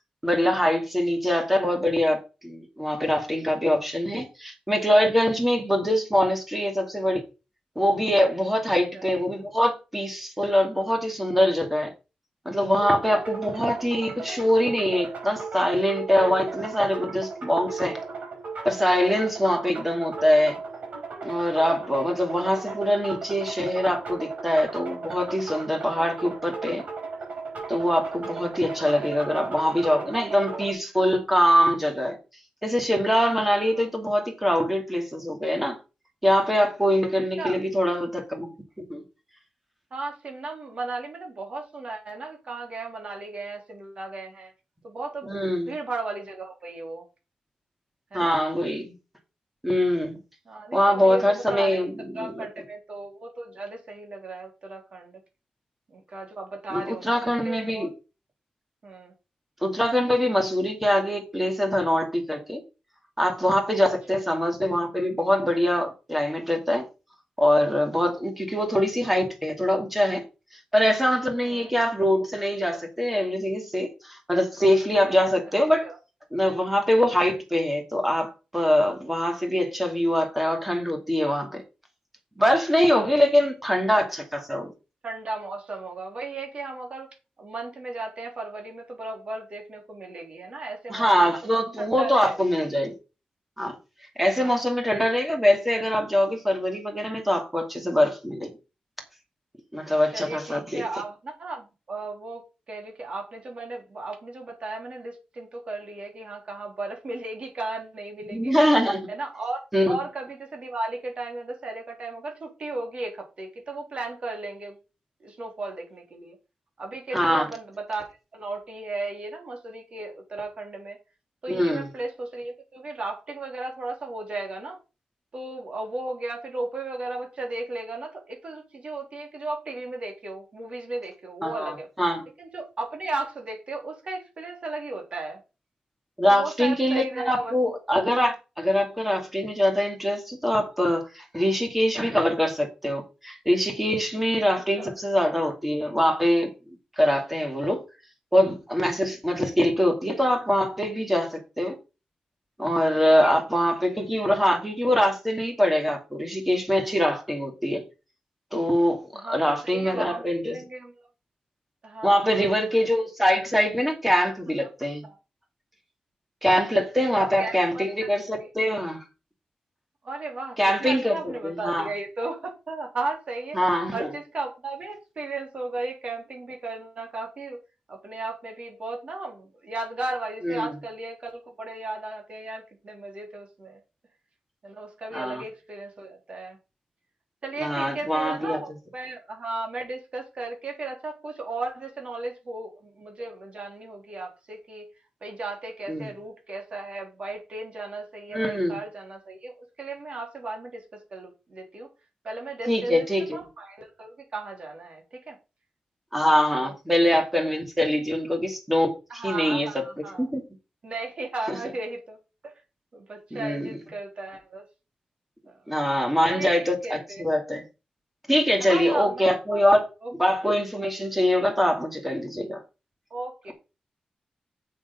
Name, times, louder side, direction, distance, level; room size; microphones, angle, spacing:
voice 1, 0.2-7.2 7.8-11.9 12.5-18.0 18.6-20.6 21.2-26.8 27.7-32.2 32.6-35.8 36.2-38.5 38.8-39.0 45.3-45.7 48.1-48.9 49.6-50.2 50.7-52.5 56.7-57.9 59.6-62.6 63.2-66.9 67.4-70.2 70.7-75.9 76.3-81.6 82.4-84.7 90.9-92.9 93.6-93.7 94.2-98.5 99.7-100.8 108.3-109.1 109.7-110.0 117.1-117.5 121.5-121.9 131.4-132.2 136.2-146.5 147.0-147.8 148.3-151.8 152.6-157.8 158.5-160.6 162.0-165.0 166.4-169.0 170.6-171.2 171.4-171.9 173.5-174.1 180.4-180.7 185.1-185.4 187.6-188.6 195.9-196.1 198.3-198.7 202.7-203.4 206.1-208.9 209.2-209.7 210.2-210.4 211.5-211.6 213.3-213.7 215.7-217.6 218.3-219.8 220.2-222.6, equal, 5° right, 2.4 m, -23 dB
voice 2, 8.7-9.0 28.7-28.8 33.7-33.9 37.4-37.6 39.9-44.5 44.8-47.1 48.1-48.4 50.5-51.9 52.1-55.2 55.9-57.9 58.8-59.1 64.1-64.2 71.4-71.7 75.8-76.0 85.0-87.1 87.4-92.4 94.4-95.0 100.1-108.6 109.1-109.6 109.9-114.8 115.2-116.4 116.8-121.0 121.4-124.8 125.3-131.9 132.4-135.4 136.2-137.5 144.8-144.9 153.2-153.3 159.1-160.9 161.8-162.5 165.0-165.2 167.2-168.1 168.4-168.5 170.0-177.6 177.9-183.8 184.6-186.6 187.4-194.9 195.2-201.9 202.2-203.1 203.3-205.4 206.6-206.7 209.1-210.2 210.8-212.2 212.4-212.5 212.9-214.6 215.5-215.8 216.3-217.2 218.6-219.3 219.5-219.6 220.0-220.1 223.1-223.5, right 2 dB, 45° right, 3.6 m, -35 dB
sound 1, 12.8-30.7, right 4 dB, 65° right, 4.6 m, -36 dB
7.7 x 7.1 x 5.4 m
wide cardioid pair, 170°, 3 cm